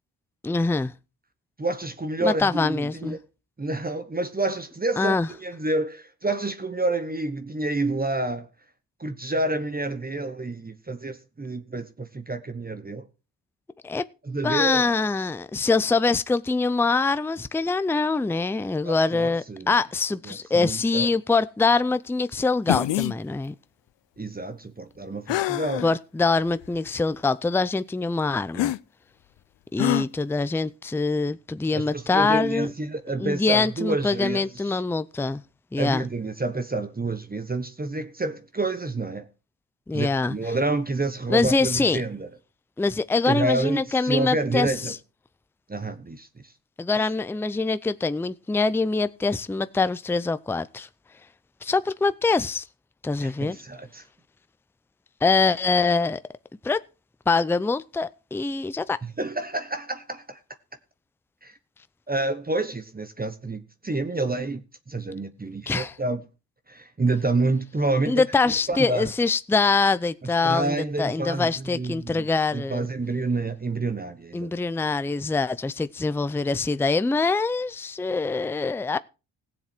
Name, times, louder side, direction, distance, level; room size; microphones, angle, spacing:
voice 1, 0.4-0.9 2.2-3.2 5.0-5.3 13.8-14.1 14.4-23.5 25.8-28.7 29.7-32.7 33.2-35.4 35.7-36.0 39.9-40.3 41.3-42.0 42.8-45.0 46.8-50.9 51.6-52.7 53.0-53.6 55.2-56.2 56.6-56.8 57.3-59.0 65.7-65.9 68.1-72.9 74.3-79.0, left 3 dB, 5° left, 0.5 m, -24 dB
voice 2, 1.6-3.2 3.6-8.5 9.0-13.1 14.2-14.9 18.8-19.7 20.2-21.1 24.2-25.8 31.7-34.8 35.8-39.3 39.9-42.3 43.2-44.9 45.7-46.5 53.2-54.1 59.0-60.4 61.4-61.5 62.1-66.2 66.7-69.1 70.2-74.5, right 2 dB, 20° right, 1.1 m, -29 dB
sound 1, 22.7-23.1 25.3-25.9 26.6-26.7 28.5-28.8 29.8-30.1, left 15 dB, 80° left, 0.6 m, -25 dB
16.5 x 7.5 x 4.5 m
cardioid pair, 80°, 43 cm